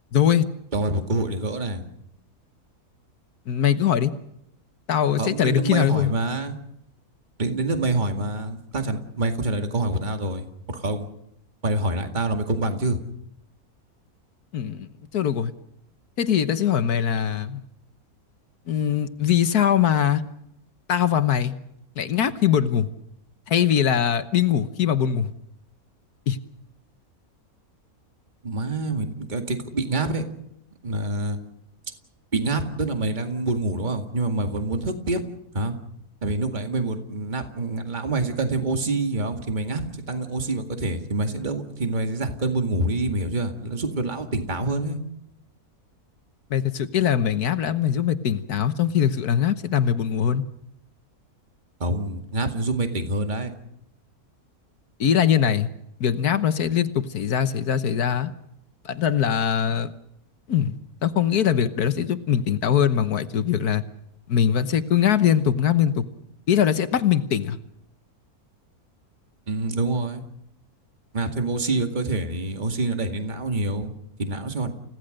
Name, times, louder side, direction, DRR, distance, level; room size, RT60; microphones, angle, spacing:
voice 1, 0.1-0.5 3.5-4.1 4.9-6.1 14.5-15.5 16.2-17.6 18.7-20.2 20.9-21.5 22.0-22.9 23.5-25.3 26.3-26.4 46.5-50.4 55.0-55.7 56.0-58.3 58.8-59.9 60.5-63.8 64.3-66.0 66.5-67.6, left 9 dB, 80° left, 11 dB, 1.6 m, -22 dB
voice 2, 0.7-1.8 5.2-6.6 7.4-11.1 11.6-13.0 28.4-30.2 30.8-31.4 32.3-35.2 35.5-35.8 36.2-45.0 51.8-53.5 69.5-70.2 71.1-73.9 74.2-74.7, right 2 dB, 30° right, 6 dB, 2.2 m, -26 dB
30.0 x 17.0 x 6.5 m, 0.79 s
omnidirectional pair, 1.6 m